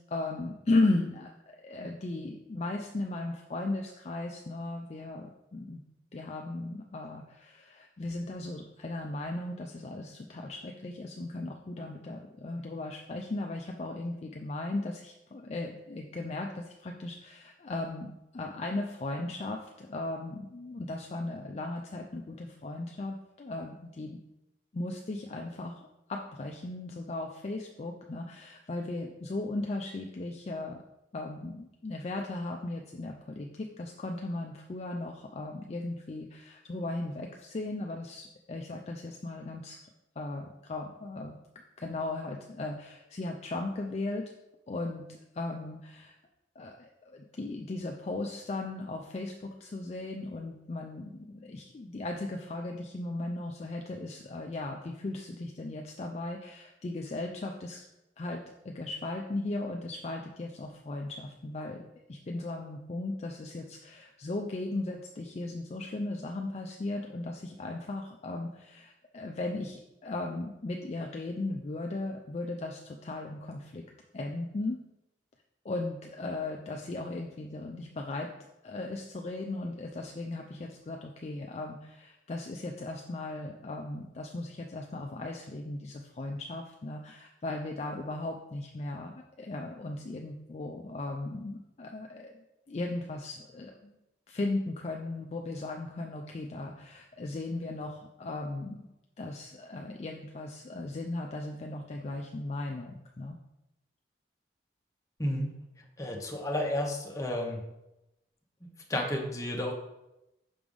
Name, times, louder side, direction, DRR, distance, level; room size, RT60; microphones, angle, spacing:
voice 1, 0.1-1.3 1.6-5.8 6.1-24.2 24.7-30.8 31.1-39.8 40.2-41.4 41.8-44.3 44.7-46.2 46.6-57.9 58.2-61.8 62.1-73.8 74.1-74.8 75.6-78.3 78.6-94.0 94.3-98.8 99.2-103.4, left 2 dB, 35° left, 2 dB, 0.4 m, -36 dB
voice 2, 105.2-105.5 106.0-107.6 108.9-109.7, left 1 dB, 20° left, 1 dB, 0.8 m, -31 dB
6.0 x 3.3 x 5.2 m, 0.91 s
head